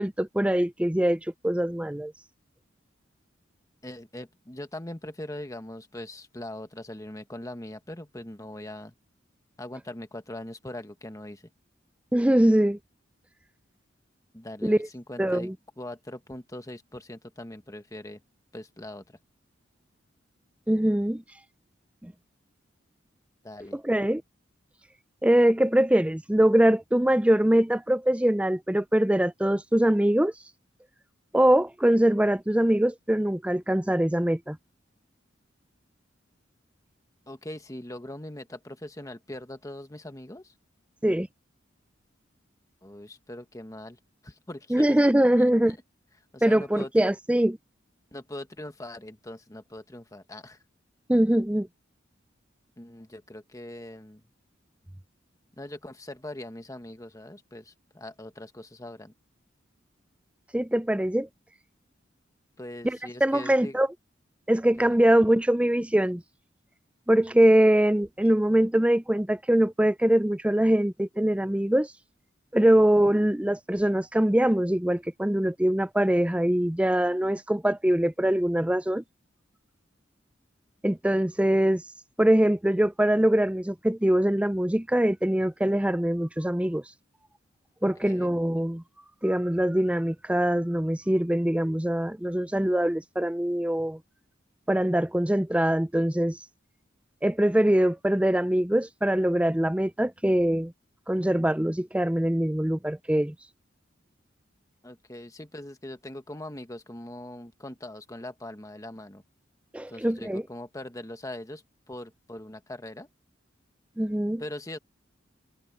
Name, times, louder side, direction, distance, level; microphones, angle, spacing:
voice 1, 0.0-2.1 12.1-12.8 14.6-14.8 15.2-15.5 20.7-21.2 22.0-22.1 23.8-24.2 25.2-30.3 31.3-34.6 41.0-41.3 44.7-45.8 46.4-47.6 51.1-51.7 60.5-61.3 62.8-63.9 64.5-66.2 67.1-71.9 72.5-79.0 80.8-81.8 82.2-86.8 87.8-88.8 89.2-94.0 94.7-96.4 97.2-100.7 101.1-103.3 109.7-110.4 114.0-114.4, right 1 dB, 5° right, 0.5 m, -23 dB
voice 2, 3.8-8.9 9.6-11.5 14.3-15.5 15.8-18.2 18.5-19.2 23.4-23.8 37.3-40.5 42.8-45.0 45.4-45.8 46.3-47.0 48.1-50.6 52.8-54.2 55.6-59.1 62.6-63.8 64.7-65.0 72.6-72.9 87.8-88.3 104.8-109.2 109.9-113.1 114.4-114.8, left 1 dB, 15° left, 1.3 m, -41 dB
head